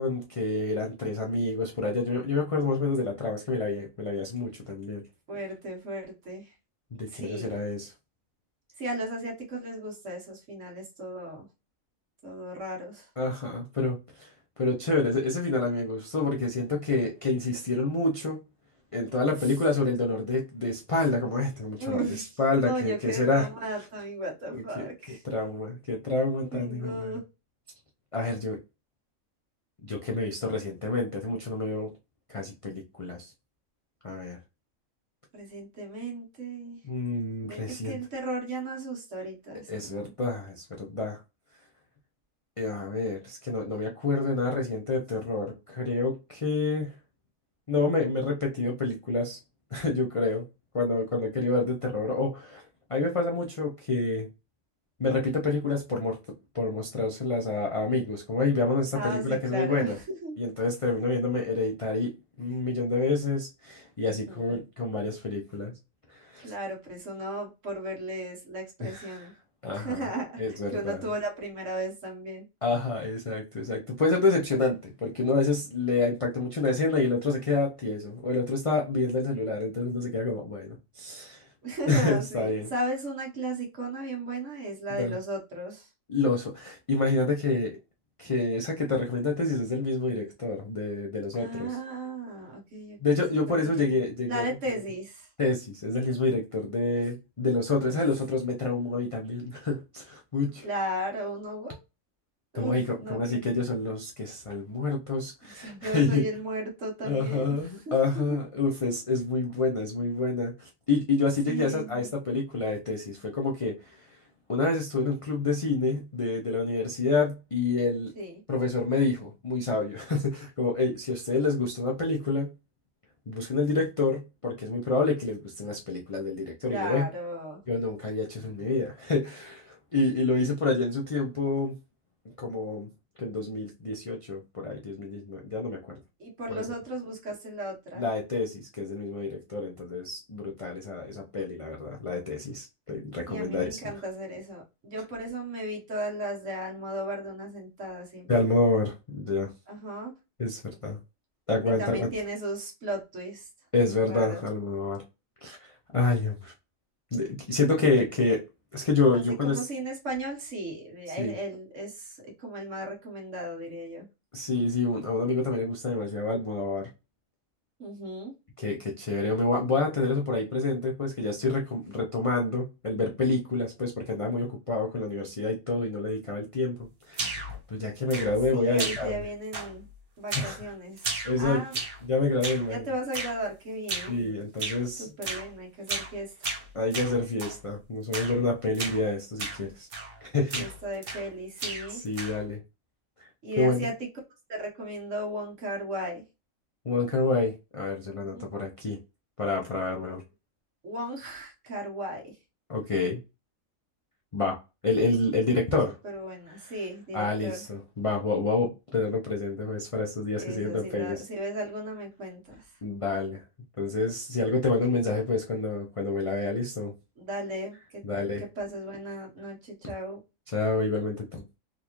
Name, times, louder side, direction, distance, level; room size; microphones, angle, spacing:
voice 1, 0.0-5.0 6.9-7.9 13.2-14.3 14.6-18.4 18.9-22.0 22.4-23.5 23.8-23.9 24.5-27.2 28.1-28.6 29.8-31.9 32.3-33.3 34.0-34.4 36.8-38.0 39.7-41.2 42.6-47.0 47.7-49.4 49.7-50.4 50.7-52.6 52.9-54.3 55.0-56.2 56.5-60.0 60.4-62.1 62.4-65.7 66.1-66.5 68.8-69.3 69.6-70.1 70.4-71.0 72.6-81.4 81.9-82.7 84.9-85.2 86.1-87.7 88.2-91.8 93.0-94.5 95.4-100.7 102.5-106.3 107.0-114.0 114.5-118.1 118.5-122.5 123.3-127.1 127.7-131.7 132.4-132.9 133.2-135.8 136.5-136.6 137.9-143.9 148.3-149.5 150.4-151.0 151.5-152.1 153.7-155.0 155.4-156.5 157.1-158.4 158.7-159.6 161.1-161.4 164.3-166.9 168.6-177.4 177.7-179.3 180.3-180.7 181.2-181.6 182.0-182.9 184.1-185.1 186.7-189.9 190.2-190.7 191.9-192.6 193.6-193.9 196.8-199.0 199.4-200.2 202.7-203.2 204.3-204.6 204.8-205.9 206.5-206.6 207.1-211.2 212.8-213.4 213.8-216.9 218.0-218.4 220.5-221.4, left 3 dB, 50° left, 0.4 m, -28 dB
voice 2, 5.3-6.4 7.1-7.6 8.8-11.5 12.2-13.0 21.8-25.2 26.5-27.2 35.3-36.8 37.5-40.1 58.9-59.9 60.2-60.4 64.0-64.5 66.4-69.3 69.7-72.4 81.6-85.9 91.3-93.2 93.5-93.7 94.3-95.2 97.9-98.0 100.6-101.8 102.5-103.4 105.4-107.5 108.1-108.4 111.5-112.1 118.2-118.4 126.7-127.6 136.2-138.1 143.3-148.3 149.7-150.1 151.6-153.4 154.1-154.4 159.1-164.1 167.8-168.3 178.5-179.9 180.2-181.1 181.4-181.7 182.7-184.4 185.0-186.5 190.6-192.0 193.4-193.9 194.5-196.2 198.2-198.5 200.1-200.2 200.8-202.3 206.0-207.6 210.4-212.4 217.2-218.0 218.6-220.2, right 1 dB, 65° right, 1.5 m, -35 dB
sound 1, 177.1-177.6 178.1-178.5 178.8-179.3 179.5-179.9 180.3-180.6 181.0-182.0 182.4-182.7 183.1-183.4 183.9-184.2 184.6-184.8 185.2-185.5 185.9-186.1 186.4-187.6 188.1-188.4 188.7-189.0 189.4-189.6 189.9-190.2 190.5-191.3 191.6-192.5, right 3 dB, 45° right, 1.0 m, -34 dB
3.7 x 2.5 x 2.9 m
omnidirectional pair, 1.4 m